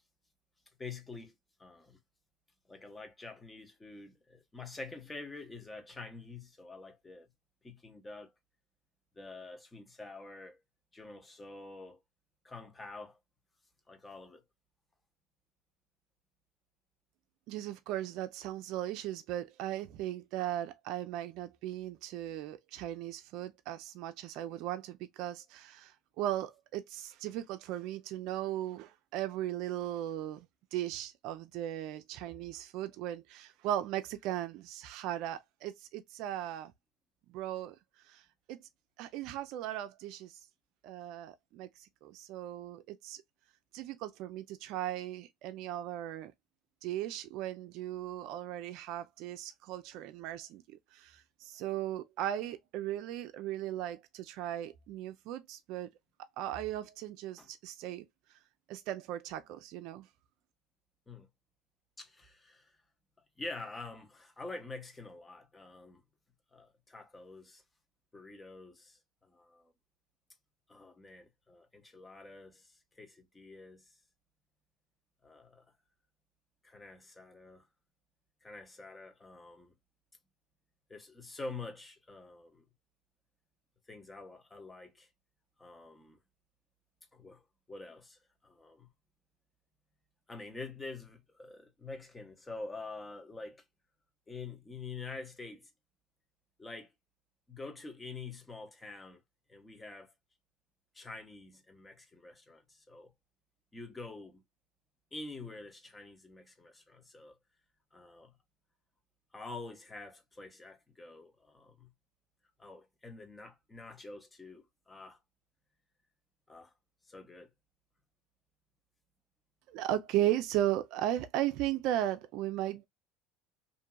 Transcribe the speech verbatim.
basically. Um, like I like Japanese food. My second favorite is uh, Chinese, so I like the Peking duck, the sweet and sour, General Tso, Kung Pao, I like all of it. Yes, of course, that sounds delicious, but I think that I might not be into Chinese food as much as I would want to because, well, it's difficult for me to know every little dish of the Chinese food when, well, Mexicans had a, it's, it's a, bro, it's, it has a lot of dishes, uh, Mexico. So it's difficult for me to try any other dish when you already have this culture immersed in you. So I really, really like to try new foods, but I I often just stay stand for tacos. You know. Mm. Yeah, um, I like Mexican a lot. Um, uh, tacos, burritos. Um, oh man, uh, enchiladas, quesadillas, uh, carne asada, carne asada. Um, there's so much um, things I, li- I like. Um, what, what else? Um, I mean, there, there's uh, Mexican. So, uh, like in in the United States, like go to any small town, and we have Chinese and Mexican restaurants. So you go anywhere there's Chinese and Mexican restaurants. So uh, I always have a place I could go. Um, oh, and the na- nachos too. Ah, ah, so good. Okay, so I I think that we might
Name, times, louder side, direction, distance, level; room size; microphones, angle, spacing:
voice 1, 0.8-1.3 1.6-2.0 2.7-7.3 7.6-8.3 9.1-10.6 10.9-12.0 12.4-13.2 13.9-14.4 57.4-57.5 61.1-61.3 62.0-62.8 63.4-66.0 66.5-67.6 68.1-69.7 70.7-74.0 75.2-75.6 76.6-77.6 78.4-79.7 80.9-82.6 83.9-85.1 85.6-86.2 87.1-88.9 90.3-93.6 94.3-95.7 96.6-96.9 97.5-99.2 99.5-100.1 100.9-103.1 103.7-104.4 105.1-107.4 107.9-108.3 109.3-111.9 112.6-115.2 116.5-116.7 117.1-117.5, left 3 dB, 15° left, 1.0 m, -47 dB
voice 2, 17.5-30.5 30.7-36.7 37.3-37.8 38.1-38.7 39.0-40.4 40.8-43.2 43.7-46.3 46.8-55.9 56.4-58.1 58.7-60.1 119.7-122.9, right 13 dB, 65° right, 0.4 m, -37 dB
2.8 x 2.6 x 2.2 m
supercardioid pair, 105°, 0 cm